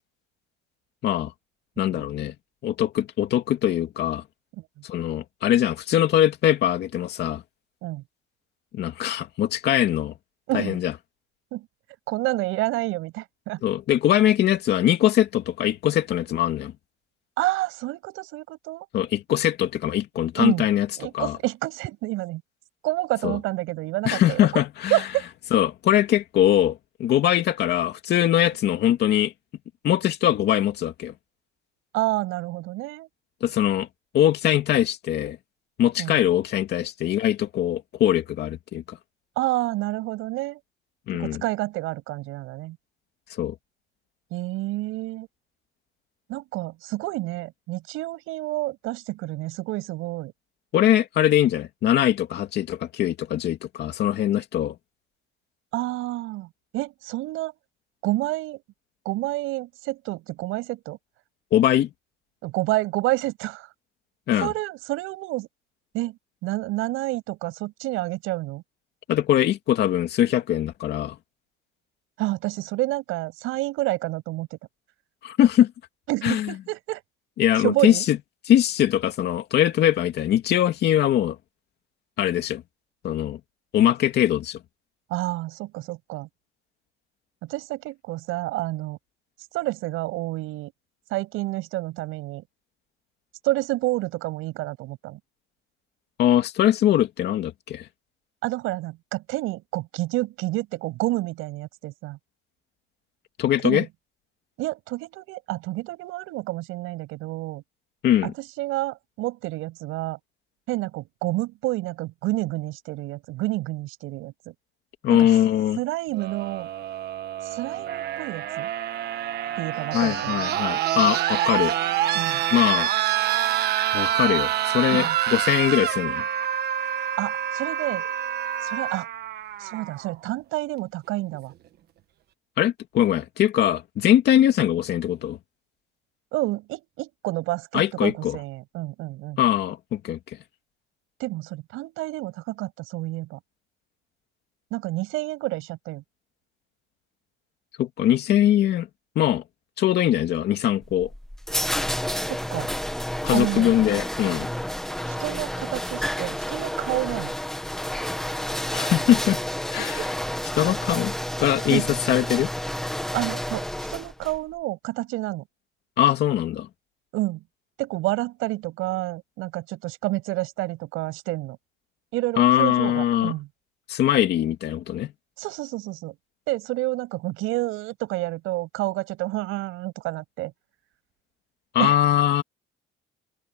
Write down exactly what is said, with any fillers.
まあ、なんだろうね。お得、お得というか、その、あれじゃん、普通のトイレットペーパーあげてもさ、うん。なんか持ち帰るの大変じゃん。こんなのいらないよみたいな。そう。で、ごばいめ焼きのやつはにこセットとかいっこセットのやつもあんのよ。ああ、そういうことそういうこと？そう、いっこセットっていうか、まあ、いっこのうん。単体のやつと1個か、一個セット、今ね、突っ込もうかと思っそう。たんだけど言わなかったよ。そう。これ結構ごばいだから、普通のやつの本当に、持つ人はごばい持つわけよ。ああ、なるほどね。だその、大きさに対して、持ちうん。帰る大きさに対して意外とこう、効力があるっていうか。ああ、なるほどね。結構うん。使い勝手がある感じなんだね。そう。ええ、なんかすごいね。日用品を出してくるね。すごいすごい。これ、あれでいいんじゃない？ なない 位とかはちいとかきゅういとかじゅういとか、その辺の人、ああ、え、そんなごまい、ごまいセットってごまいセット？ ごばい。 ご 倍、ごばいセット。うん。それ、それをもう、え、な、なないとかそっちにあげちゃうの？だってこれいっこ多分数百円だから、あ、私それなんかさんいぐらいかなと思ってた。いや、もうしょぼい？ティッシュ、ティッシュとかそのトイレットペーパーみたいな日用品はもう、あれでしょ。その、おまけ程度でしょ。ああ、そっかそっか。私さ、結構さ、あの、ストレスが多い最近の人のために、ストレスボールとかもいいかなと思ったの。ああ、ストレスボールってなんだっけ？あの、ほら、なんか手にこうギュッギュッってこうゴムみたいなやつでさ、手に、トゲトゲ。いや、トゲトゲ、あ、トゲトゲもあるのかもしれないんだけど、うん。私が持ってるやつは、変なこうゴムっぽいなんかグニグニしてるやつ、グニグニしてるやつ。うなんかーん。スライムの、スライムっぽいやつって言えばわかはいるかな。はいはい。あ、わかる。うん。まあ、わかるよ。それうん。ごせんえんぐらいすんの？あ、それで、それ、あ、そうだ、それ単体でも高いんだわ。あれごめんごめん。っていうか、全体の予算がごせんえんってこと？うん、い、いっこのバスケあ、1ットが個1 5000個。円。うんうんうん。ああ、オッケーオッケー。でもそれ単体でも高かった、そういえば。なんかにせんえんぐらいしちゃったよ。そっか、にせんえん。まあ、ちょうどいいんじゃない？じゃあ、に、さんこ。そっか。家あのね、族分で。うん。人の形して人の顔なの。人の顔がうん。印刷されてる？あの、そう。人の顔の形なの。ああ、そうなんだ。うん。で、こう笑ったりとか、なんかちょっとしかめ面したりとかしてんの。いろいろ表情が。うああ、ん。スマイリーみたいなことね。そうそうそうそうそう。で、それをなんかこうギューとかやると顔がちょっとふーんとかなって、え、ああ、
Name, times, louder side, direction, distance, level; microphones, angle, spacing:
voice 1, 1.8-2.3 2.6-4.2 4.8-7.4 8.7-10.1 10.5-10.9 13.6-16.7 18.9-20.9 21.1-21.4 23.2-23.3 24.0-25.0 25.5-29.3 29.8-31.1 33.4-33.9 34.1-35.4 35.8-39.0 41.1-41.4 43.4-43.5 50.7-54.7 61.5-61.9 64.3-64.5 69.1-71.2 75.2-75.7 76.2-76.5 77.4-78.2 78.5-81.4 82.2-82.6 83.0-83.4 83.7-84.6 96.2-97.9 103.4-103.8 108.0-108.3 115.0-115.8 119.9-121.7 122.5-122.9 123.9-126.2 132.6-135.4 137.7-138.4 139.4-140.2 147.8-148.9 149.2-149.4 149.8-151.1 153.2-154.5 158.7-159.4 159.7-160.1 160.5-161.1 161.4-162.5 166.0-166.7 172.4-173.3 173.9-175.1 181.7-182.4, left 11 dB, 55° left, 2.6 m, -22 dB
voice 2, 10.5-10.8 11.5-11.7 12.1-13.6 17.4-18.9 20.4-20.7 21.0-22.4 22.8-24.6 24.9-25.3 31.9-33.1 36.0-36.2 39.4-40.6 41.1-42.8 44.3-45.3 46.3-50.3 55.7-57.5 58.0-58.6 59.1-61.0 62.4-63.7 64.4-65.5 65.9-68.6 72.2-74.6 76.1-77.0 77.6-78.0 85.1-86.3 87.4-89.0 89.5-90.7 91.1-92.4 93.4-95.2 98.4-102.2 103.6-103.9 104.6-107.6 108.2-110.2 110.7-114.5 115.1-115.3 115.8-116.7 117.4-118.7 119.6-120.5 122.1-122.4 124.9-125.2 127.2-128.0 128.6-129.1 129.6-131.5 136.3-139.4 141.2-143.4 144.7-146.0 152.2-152.7 153.3-153.7 155.1-157.3 159.8-160.1 161.7-161.9 163.1-163.6 163.9-165.4 167.1-167.4 167.8-171.6 172.1-173.5 175.4-176.1 176.5-180.5 181.8-182.0, right 18 dB, 85° right, 7.1 m, -29 dB
sound 1, 116.1-130.1 131.3-131.4, right 11 dB, 50° right, 1.3 m, -26 dB
sound 2, 150.8-164.4, equal, ahead, 1.5 m, -30 dB
cardioid pair, 170°, 21 cm